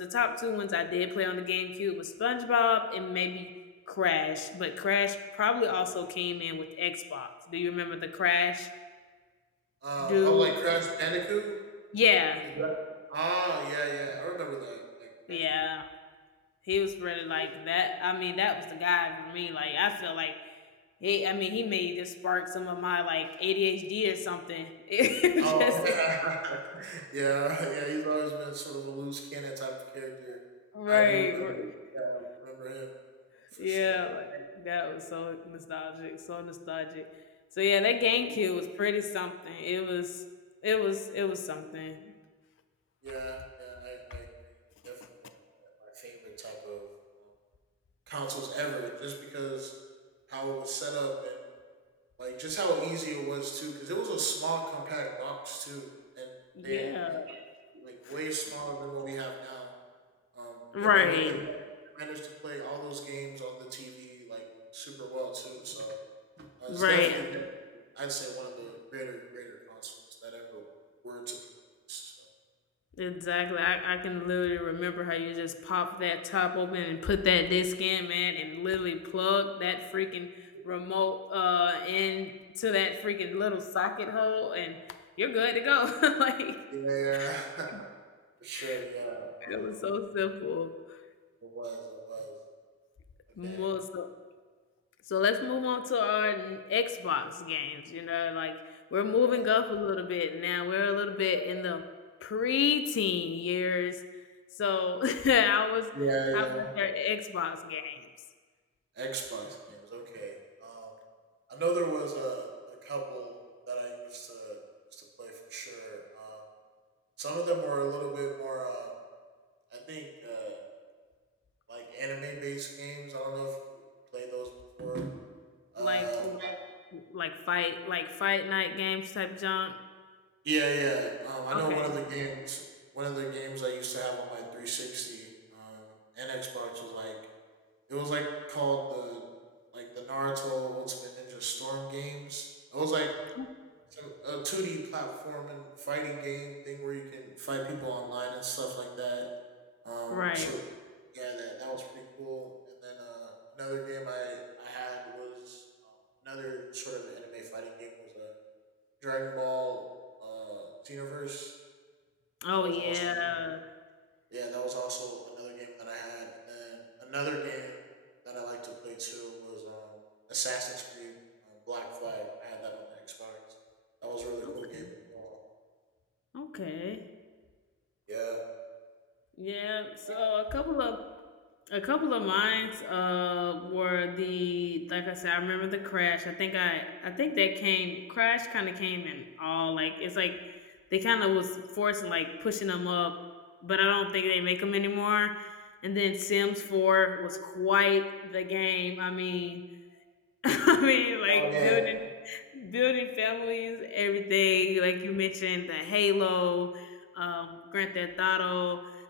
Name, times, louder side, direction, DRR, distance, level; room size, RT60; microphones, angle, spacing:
voice 1, 0.0-3.5 3.9-8.7 10.0-10.5 11.9-12.4 15.3-15.9 16.7-20.4 21.0-25.9 30.3-30.4 30.7-31.7 33.6-34.3 34.6-37.1 37.6-40.1 40.6-42.1 56.6-57.3 58.1-58.2 60.7-61.4 66.7-67.2 73.0-80.3 80.6-82.3 82.6-84.8 85.2-86.6 87.2-87.3 87.7-87.8 88.5-88.8 89.5-90.7 93.4-94.1 95.1-98.6 98.9-101.8 102.2-104.0 104.6-105.9 106.3-106.5 106.8-108.0 125.8-126.4 126.9-129.8 131.5-131.9 143.4-143.5 150.1-150.6 162.4-163.6 174.4-174.9 176.3-177.0 179.4-181.0 181.7-190.4 190.9-191.5 191.8-193.2 193.6-195.5 195.8-199.6 200.4-201.9 202.3-208.8, left 7 dB, 75° left, 11 dB, 0.3 m, -29 dB
voice 2, 9.8-11.6 12.5-12.8 13.1-15.4 17.3-17.4 25.4-30.4 30.9-32.9 33.6-34.4 43.0-44.3 44.8-45.0 45.2-46.9 47.2-47.3 48.1-49.7 50.3-51.4 52.2-55.9 56.2-56.3 56.6-57.4 57.7-59.7 60.3-61.5 61.9-64.4 64.7-66.0 66.4-67.4 67.7-69.9 70.2-70.6 71.0-71.4 71.9-72.1 86.7-87.9 88.4-89.9 91.4-92.3 93.4-93.7 96.2-96.3 99.2-99.4 101.3-101.6 105.9-106.7 109.0-110.9 111.5-113.4 113.7-114.6 114.9-116.5 117.2-118.9 119.7-120.6 121.7-123.6 124.1-124.5 124.8-125.1 125.7-126.6 130.4-132.6 132.9-137.1 137.9-139.2 139.7-143.1 143.9-149.3 149.8-150.6 151.1-156.0 156.2-158.3 159.0-159.9 160.2-161.5 162.5-163.2 164.3-167.8 168.2-170.0 170.3-171.1 171.4-173.4 174.0-175.4 178.1-178.4 180.0-180.3 183.9-184.0 197.3-197.4 199.9-200.0 201.3-201.8 204.5-204.6, right 3 dB, 60° right, 2 dB, 0.7 m, -35 dB
4.9 x 4.8 x 4.1 m, 1.5 s
head